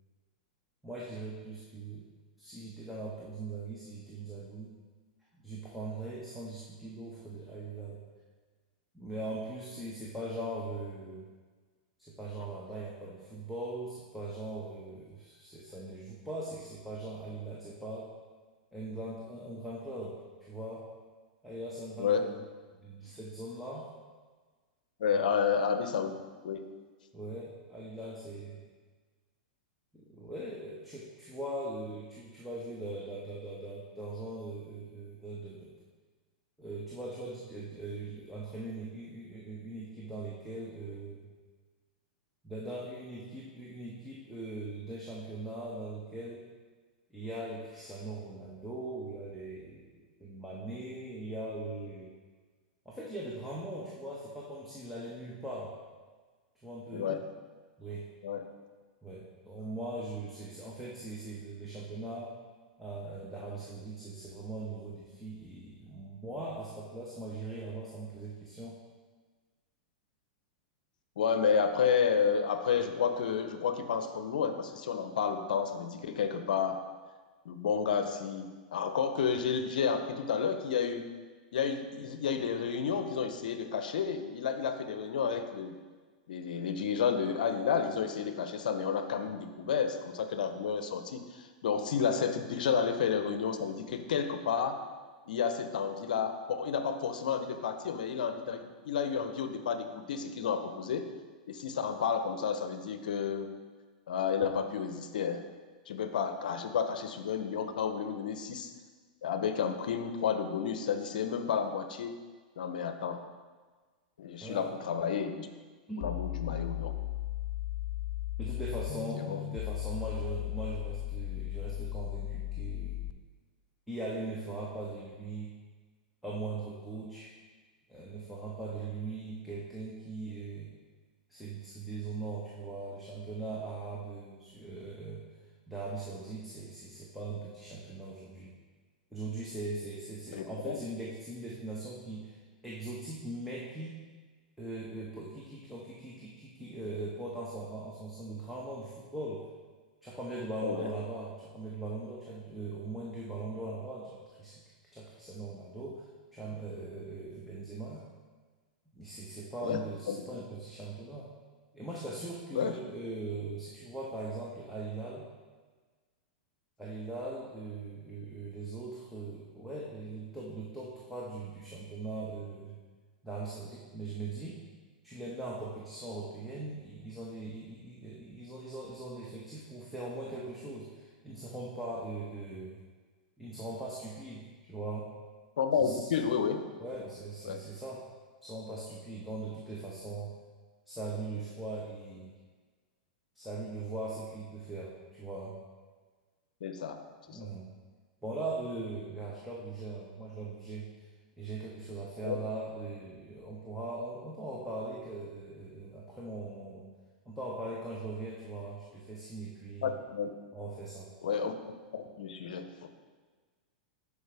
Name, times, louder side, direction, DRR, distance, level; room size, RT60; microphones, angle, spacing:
voice 1, 0.8-2.0 2.4-4.7 5.3-8.0 8.9-11.2 12.0-18.1 18.7-20.2 20.5-20.9 21.4-22.3 22.8-23.9 25.1-25.2 27.1-28.6 29.9-35.7 36.6-41.3 42.4-46.5 47.1-52.1 52.8-55.8 56.6-57.2 57.8-58.1 59.0-62.4 62.8-68.8 114.4-114.7 115.9-116.1 118.4-123.1 123.9-125.5 126.2-127.3 127.9-130.7 131.3-135.2 135.7-138.5 139.1-144.0 144.6-149.4 150.0-154.6 154.9-158.0 158.9-161.3 161.7-165.3 166.8-172.8 173.2-174.6 175.0-182.8 183.4-185.1 185.8-186.1 186.8-188.1 188.4-190.4 190.9-192.3 193.3-195.6 197.3-197.7 198.2-200.9 201.4-206.9 207.2-209.9 210.5-211.1, right 2 dB, ahead, -6 dB, 1.3 m, -40 dB
voice 2, 25.0-26.1 26.4-26.6 56.9-57.2 58.2-58.4 71.2-76.8 77.4-81.1 81.5-85.8 86.3-94.8 95.3-101.1 101.5-103.5 104.1-105.4 105.9-108.7 109.2-112.2 112.6-113.2 114.2-115.5 116.0-116.9 119.2-119.4 140.3-140.8 150.6-150.9 159.6-159.8 160.1-160.2 162.5-162.8 185.6-186.6 187.4-187.6 196.6-197.0 197.3-197.5 202.2-202.4 209.8-210.3 211.2-211.6 211.9-212.9, left 7 dB, 75° left, 8 dB, 0.7 m, -31 dB
sound 1, 116.0-123.1, left 16 dB, 50° left, 0.3 m, -36 dB
11.0 x 5.0 x 3.5 m, 1.4 s
hypercardioid pair, 105°, 5 cm